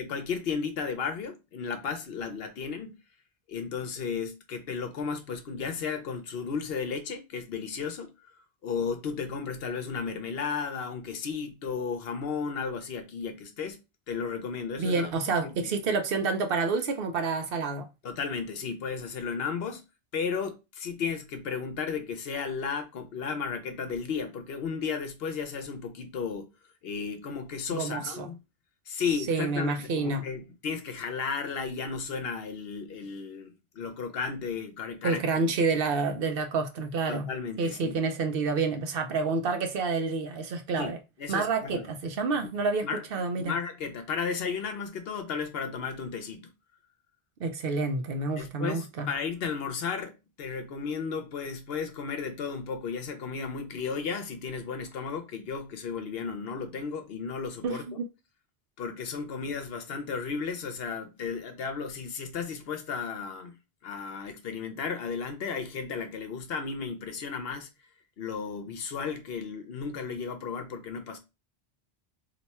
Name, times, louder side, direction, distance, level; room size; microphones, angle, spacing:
voice 1, 0.0-2.9 3.5-8.1 8.6-13.8 14.1-15.1 15.4-15.7 18.0-19.8 20.1-26.5 26.8-28.4 28.9-35.2 37.1-38.0 40.8-40.9 41.2-41.9 42.4-42.5 42.8-43.0 43.4-46.5 48.4-58.0 58.8-63.5 63.8-67.7 68.2-71.2, left 5 dB, 70° left, 0.9 m, -34 dB
voice 2, 14.8-17.9 27.7-28.3 29.3-30.3 35.0-37.3 37.6-41.0 41.3-43.5 47.4-49.1 57.6-58.1, right 4 dB, 65° right, 0.8 m, -29 dB
2.7 x 2.2 x 4.1 m
omnidirectional pair, 1.1 m